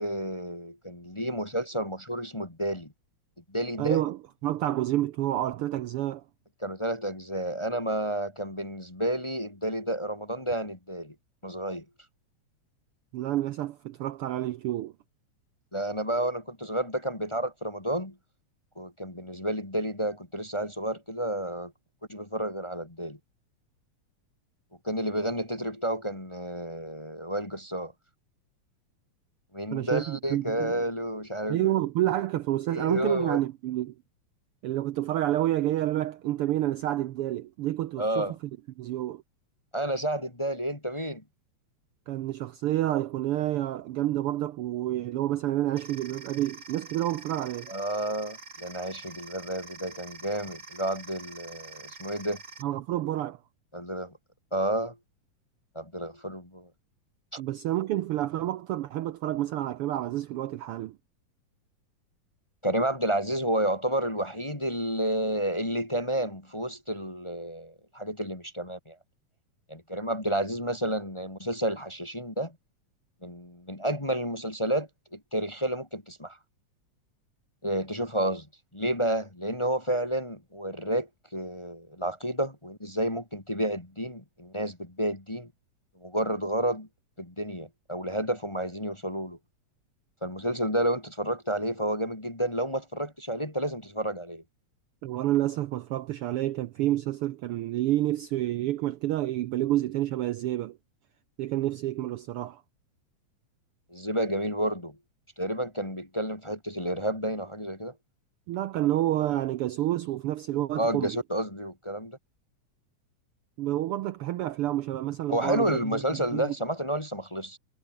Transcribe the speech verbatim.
آه كان ليه مسلسل مشهور اسمه الدالي. الدالي ده ايوه اتفرجت على الجزئين بتوعه، اه تلات اجزاء. كانوا ثلاث أجزاء. أنا ما كان بالنسبة لي الدالي ده رمضان ده يعني الدالي وأنا صغير. لا للاسف اتفرجت على اليوتيوب. لا أنا بقى وأنا كنت صغير ده كان بيتعرض في رمضان. كان بالنسبة لي الدالي ده كنت لسه عيل صغير كده، كنتش بتفرج غير على الدالي. وكان اللي بيغني التتر بتاعه كان آه، وائل جسار. انا مين ده شايف اللي إن- كاله مش عارف ايه. ايوه كل حاجه كانت في المسلسل. انا ممكن ايوه. يعني اللي كنت بتفرج عليه وهي جايه يقول لك انت مين، انا سعد الدالي، دي كنت بشوفه اه في التلفزيون. انا سعد الدالي انت مين. كان شخصيه ايقونيه جامده برضك، واللي هو مثلا انا عايش في جلباب ابي، ناس كتير قوي بتتفرج عليه. اه ده انا عايش في جلباب ابي ده كان جامد. اللي هو عبد ال- اسمه ايه ده. هو غفور البرعي. عبد الغ... اه عبد الغفور البرعي. بس أنا ممكن في الافلام اكتر بحب اتفرج مثلا على كريم عبد العزيز في الوقت الحالي. كريم عبد العزيز هو يعتبر الوحيد اللي, اللي تمام في وسط ال- الحاجات اللي مش تمام يعني. يعني كريم عبد العزيز مثلا مسلسل الحشاشين ده من من اجمل المسلسلات التاريخيه اللي ممكن تسمعها. آه، تشوفها قصدي. ليه بقى؟ لان هو فعلا وراك آه، العقيده، وان ازاي ممكن تبيع الدين. الناس بتبيع الدين لمجرد غرض في الدنيا او لهدف هم عايزين يوصلوا له. فالمسلسل ده لو انت اتفرجت عليه فهو جامد جدا. لو ما اتفرجتش عليه انت لازم تتفرج عليه. وانا للاسف ما اتفرجتش عليه. كان في مسلسل كان ليه نفسه يكمل كده، يبقى ليه جزء تاني شبه الزيبق. ده كان نفسي يكمل الصراحه. الزبق جميل برضه. مش تقريبا كان بيتكلم في حته الارهاب باين او حاجه زي كده. لا كان هو يعني جاسوس وفي نفس الوقت اه الجاسوس كوميدي. قصدي والكلام ده. هو برضك بحب افلامه شبه مثلا هو حلو القرد ده. المسلسل ده. سمعت ان هو لسه ما خلصش.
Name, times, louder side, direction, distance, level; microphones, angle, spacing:
voice 1, 0.0-2.9 3.5-4.0 6.6-11.1 11.4-11.8 15.7-18.1 18.7-21.7 22.1-23.2 24.8-27.9 29.5-31.7 32.7-33.4 38.0-38.3 39.7-41.2 47.7-52.4 53.7-54.1 54.5-55.0 55.7-56.7 57.3-57.4 62.6-68.9 69.7-72.5 73.2-76.4 77.6-78.5 78.7-85.5 86.0-86.9 87.2-89.4 90.2-94.4 103.9-105.0 105.4-107.9 110.7-112.2 115.3-117.6, right 1 dB, 15° left, 1.4 m, -30 dB
voice 2, 3.8-6.2 13.1-14.9 29.7-30.8 31.5-33.9 34.6-38.3 38.8-39.2 42.1-47.7 52.6-53.4 57.4-61.0 95.0-100.8 101.4-102.6 108.5-111.2 113.6-116.5, right 14 dB, 85° right, 1.2 m, -29 dB
sound 1, 45.8-52.6, right 4 dB, 30° right, 3.3 m, -46 dB
omnidirectional pair, 3.4 m